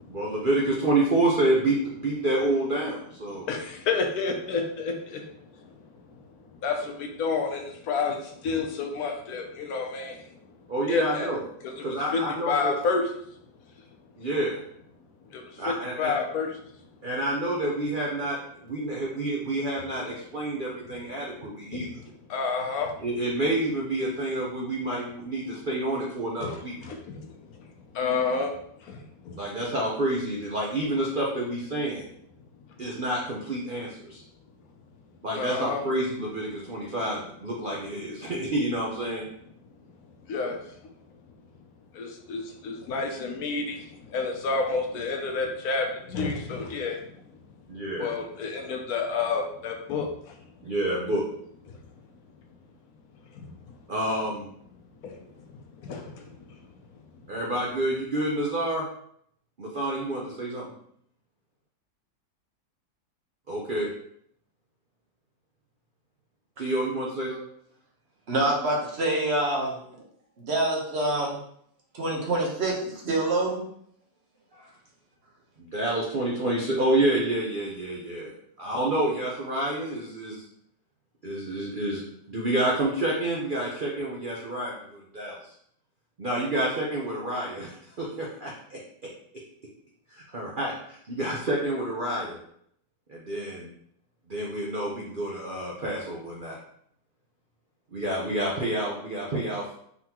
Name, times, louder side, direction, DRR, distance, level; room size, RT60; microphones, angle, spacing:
voice 1, 0.1-3.5 10.7-11.4 11.8-12.7 14.2-14.6 15.6-16.1 17.0-18.4 18.6-21.9 23.0-26.7 29.3-32.0 32.8-34.2 35.2-39.2 47.7-48.1 50.6-51.2 53.9-54.4 57.3-58.8 59.6-60.7 63.5-63.9 66.6-67.4 74.5-74.7 75.6-80.4 81.2-85.4 86.2-88.8 90.1-92.4 93.1-93.7 94.3-96.6 97.9-99.7, right 1 dB, 85° right, -3 dB, 0.4 m, -28 dB
voice 2, 3.4-5.7 6.6-10.4 10.9-11.3 11.6-11.7 12.1-13.0 15.3-16.5 21.7-21.9 22.3-23.0 26.4-26.6 26.8-27.7 27.9-28.5 28.8-29.4 35.3-35.8 40.3-40.7 41.9-47.1 48.0-50.3 53.3-53.8 55.0-55.2 55.5-56.6, left 4 dB, 65° left, 3 dB, 1.0 m, -30 dB
voice 3, 68.3-69.8 70.4-71.4 71.9-73.6, right 2 dB, 45° right, -2 dB, 1.0 m, -26 dB
4.1 x 3.7 x 2.9 m, 0.68 s
omnidirectional pair, 2.0 m